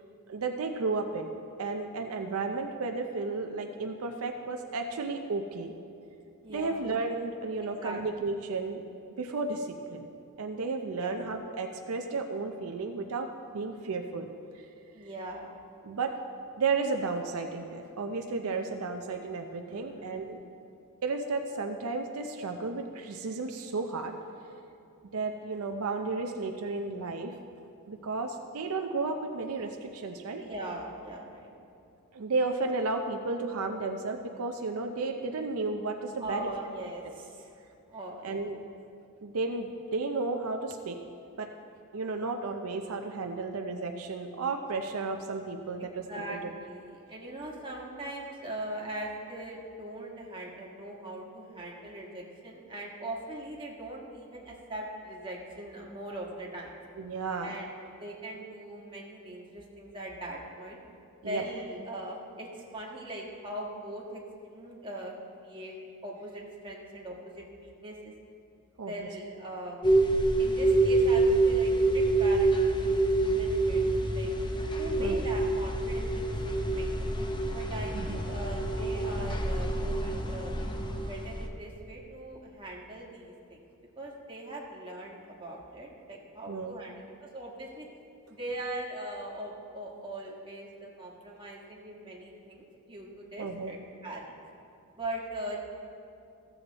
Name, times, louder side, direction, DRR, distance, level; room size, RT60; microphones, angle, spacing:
voice 1, 0.3-1.3 1.6-5.7 6.5-8.8 9.2-10.1 10.4-13.3 13.5-14.3 15.8-16.1 16.6-20.4 21.0-24.1 25.1-27.3 27.9-30.4 32.1-36.5 38.2-38.6 39.2-41.0 41.4-41.5 41.9-46.4 57.0-57.5 61.2-61.4 68.8-69.1 75.0-75.2 77.9-78.2 86.5-86.7 93.4-93.7, right 3 dB, 75° right, 4 dB, 0.6 m, -33 dB
voice 2, 6.4-6.8 7.6-8.0 11.0-11.1 14.9-15.5 19.7-20.3 30.4-31.5 36.2-37.5 37.9-38.4 45.8-56.8 57.4-57.7 58.0-60.8 61.2-64.2 64.5-65.1 65.4-65.7 66.0-68.1 68.8-69.9 70.4-72.9 73.4-73.8 74.1-74.3 74.8-77.1 77.5-80.6 81.0-83.6 84.0-87.9 88.3-93.8 94.0-94.4 95.0-95.7, right 1 dB, 25° right, -3 dB, 1.5 m, -41 dB
sound 1, 69.8-81.5, right 2 dB, 20° left, 0.6 m, -27 dB
14.5 x 7.1 x 4.0 m, 2.6 s
head